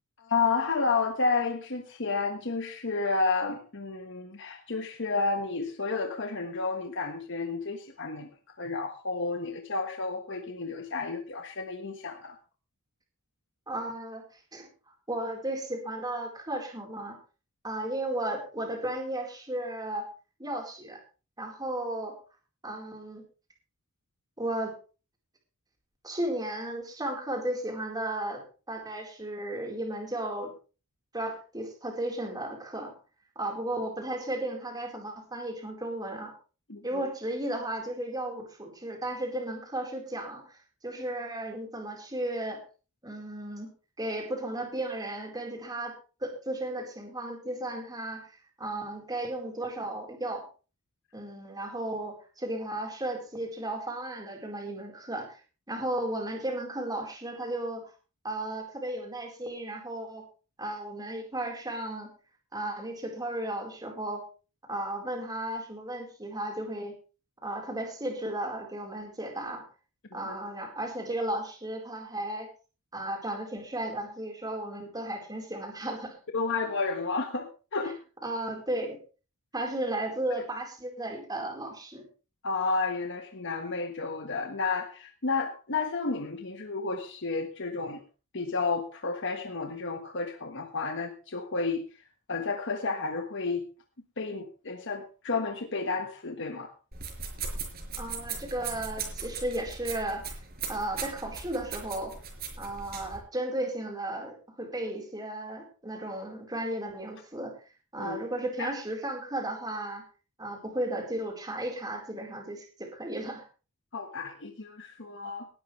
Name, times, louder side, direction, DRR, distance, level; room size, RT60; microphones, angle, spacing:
voice 1, 0.2-12.4 36.7-37.1 70.3-70.4 76.3-78.0 80.3-80.4 82.4-88.0 88.3-92.0 92.3-93.6 94.2-96.7 108.0-108.2 108.6-108.7 113.9-115.5, left 4 dB, 55° left, 5 dB, 1.5 m, -31 dB
voice 2, 13.7-14.2 14.5-14.7 15.1-17.2 17.6-20.1 20.4-21.0 21.4-22.1 22.6-23.2 24.4-24.7 26.0-28.4 28.7-30.5 31.1-32.9 33.4-36.3 36.8-42.6 43.0-43.7 44.0-45.9 46.2-48.3 48.6-50.5 51.1-55.4 55.7-57.9 58.2-60.2 60.6-62.1 62.5-64.2 64.7-66.9 67.4-69.6 70.1-72.5 72.9-76.2 78.2-79.0 79.5-82.0 98.0-100.4 100.7-102.2 102.6-107.5 107.9-110.0 110.4-113.4, right 1 dB, 20° right, 1 dB, 4.3 m, -34 dB
sound 1, 96.9-103.2, right 5 dB, 45° right, 5.3 m, -38 dB
19.5 x 12.5 x 3.3 m, 0.35 s
head